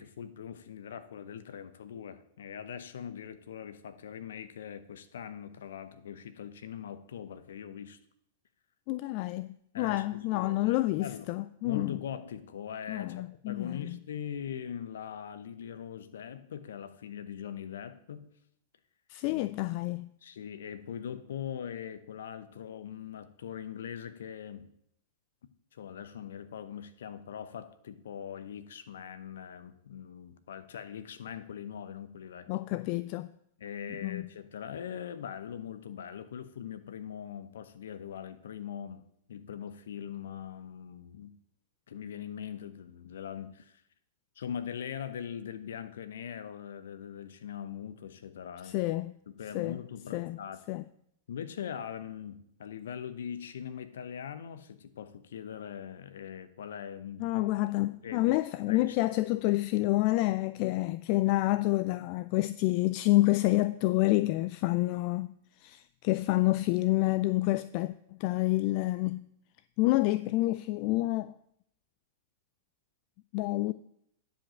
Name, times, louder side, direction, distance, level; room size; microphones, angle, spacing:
voice 1, 0.0-8.0 9.7-11.3 11.6-18.3 19.2-19.5 20.2-24.7 25.7-32.5 33.6-41.4 41.9-43.8 44.4-48.9 49.3-50.6 51.3-57.4 58.0-58.4 58.6-59.0, left 8 dB, 65° left, 0.8 m, -41 dB
voice 2, 8.9-9.5 9.7-12.0 12.9-14.0 19.1-20.1 32.5-33.3 33.9-34.3 48.6-49.1 49.5-49.8 50.1-50.4 50.7-50.8 57.2-69.3 69.8-71.3 73.3-73.7, left 18 dB, 45° left, 0.3 m, -28 dB
10.0 x 5.2 x 6.3 m
figure-of-eight pair, 100°, 0 cm